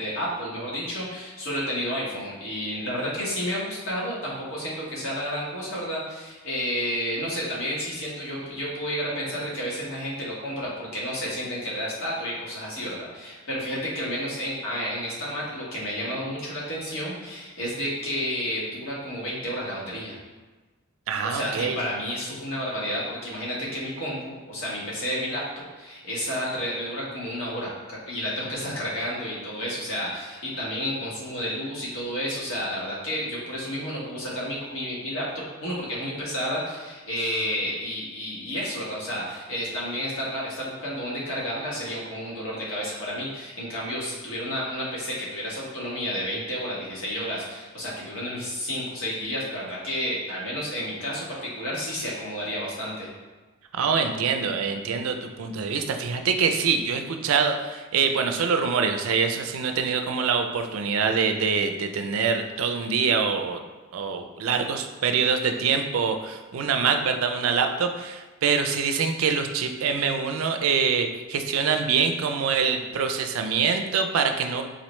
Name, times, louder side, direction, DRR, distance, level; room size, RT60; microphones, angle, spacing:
voice 1, 0.0-20.2 21.2-25.4 25.7-53.1, equal, 85° left, -6 dB, 1.4 m, -31 dB
voice 2, 21.1-21.8 53.7-63.6 63.9-74.6, right 6 dB, 85° right, 6 dB, 0.4 m, -25 dB
3.9 x 3.0 x 3.1 m, 1.3 s
head